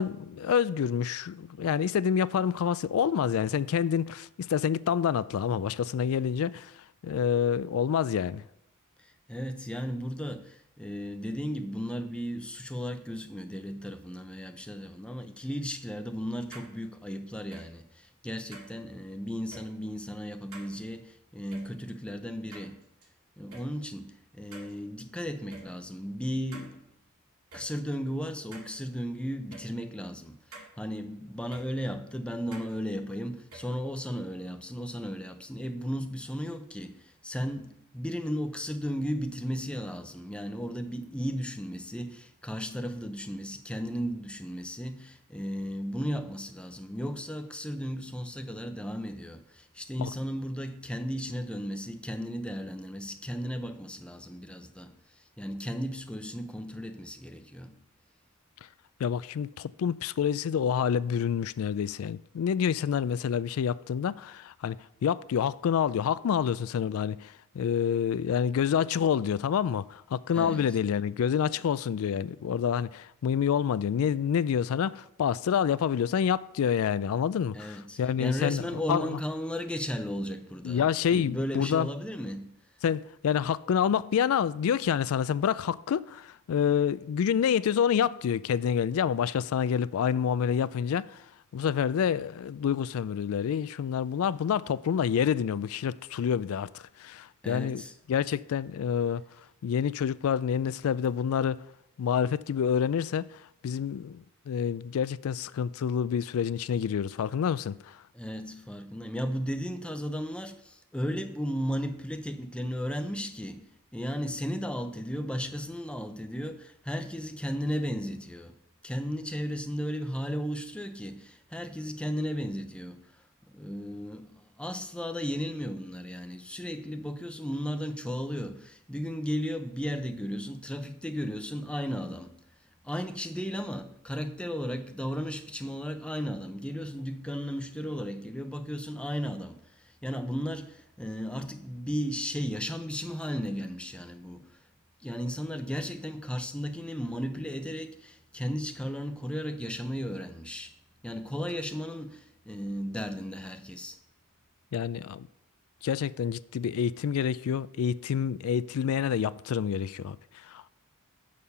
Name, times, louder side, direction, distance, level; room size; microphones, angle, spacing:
voice 1, 0.0-6.7 7.0-8.4 50.0-50.1 59.0-78.6 78.9-79.2 80.6-81.9 82.8-91.2 91.5-97.8 98.1-99.2 99.6-101.6 102.0-108.0 154.7-155.3 155.8-160.7, left 8 dB, 65° left, 0.3 m, -28 dB
voice 2, 9.0-22.8 23.4-26.8 27.5-57.8 70.3-70.8 77.5-82.6 97.4-97.9 108.1-118.6 118.8-132.4 132.8-144.7 145.0-150.7 151.0-154.0, equal, 5° left, 0.6 m, -35 dB
sound 1, 16.5-16.7 17.5-17.6 18.5-18.7 19.5-19.6 20.5-20.7 21.5-21.6 22.5-23.1 23.5-23.6 24.5-24.7 25.5-25.6 26.5-26.7 27.5-27.6 28.5-28.7 29.5-29.6 30.5-30.7 31.5-31.6 32.5-32.7 33.5-33.6, right 3 dB, 70° right, 2.3 m, -46 dB
6.6 x 5.5 x 6.8 m
head